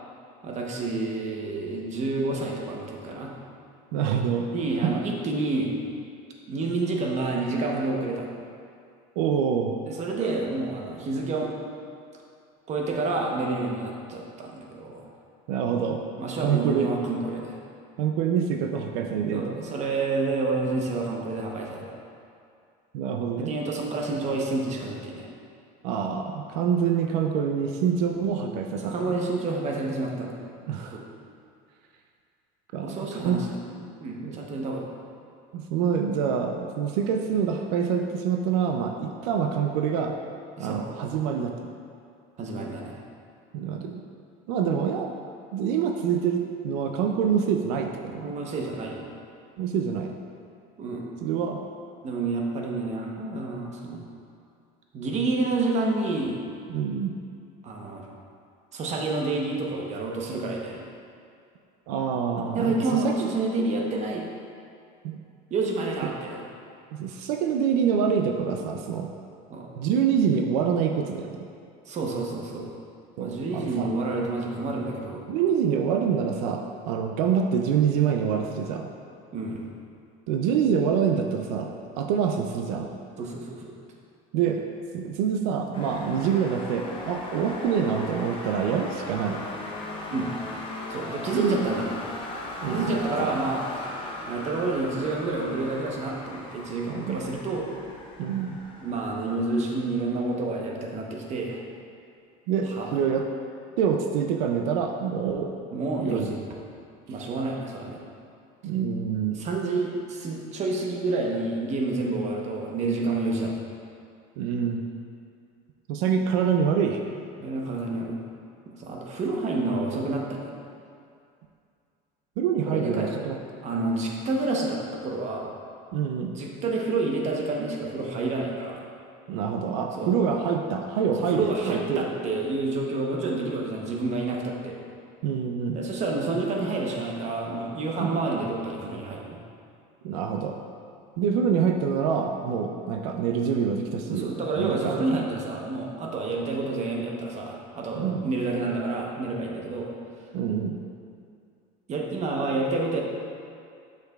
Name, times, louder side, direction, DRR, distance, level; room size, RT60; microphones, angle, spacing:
voice 1, 0.4-3.3 4.5-5.7 6.5-8.3 9.8-11.5 12.7-15.1 16.2-17.6 19.3-21.9 23.4-25.3 28.7-30.3 30.9-31.0 32.8-33.5 34.0-34.9 40.6-41.0 42.4-43.0 48.2-49.1 50.8-51.1 52.0-54.0 54.9-56.4 57.6-58.1 58.7-60.9 62.5-64.3 65.5-66.5 69.5-69.7 71.9-72.7 73.2-75.3 79.3-79.7 83.2-83.7 90.1-90.3 90.9-91.9 92.7-93.9 94.3-97.8 98.8-101.6 102.7-102.9 105.7-106.3 107.1-108.0 109.3-113.6 117.4-118.2 118.8-120.5 122.7-123.1 123.6-125.5 126.3-128.8 129.9-130.1 131.2-134.7 135.7-139.4 144.1-149.9 151.9-153.0, right 3 dB, 35° right, -1 dB, 1.0 m, -29 dB
voice 2, 3.9-4.5 4.8-4.9 9.2-9.7 15.5-16.0 16.4-16.9 18.0-19.6 22.9-23.5 25.8-29.2 30.7-31.0 32.7-33.4 34.2-34.5 35.5-40.2 40.6-41.7 43.5-44.0 44.5-45.1 45.5-48.3 49.6-50.2 51.2-51.7 56.7-57.2 61.9-62.7 63.0-63.3 65.0-65.2 66.9-69.1 69.8-71.3 73.2-73.9 75.3-78.9 80.3-82.9 84.3-84.6 84.9-89.4 91.4-91.6 92.6-93.4 96.9-97.2 98.2-98.6 102.5-103.3 103.8-105.6 106.0-106.3 108.6-109.4 114.4-114.8 115.9-117.0 122.4-123.4 125.9-126.4 129.3-132.1 135.2-135.8 138.0-138.2 140.0-140.6 141.2-144.3 144.6-145.0 148.0-148.3 150.3-150.8, right 7 dB, 90° right, 4 dB, 0.5 m, -26 dB
sound 1, 85.7-100.6, left 2 dB, 25° left, 0.8 m, -38 dB
8.0 x 6.6 x 2.4 m, 2.4 s
cardioid pair, 135°, 19 cm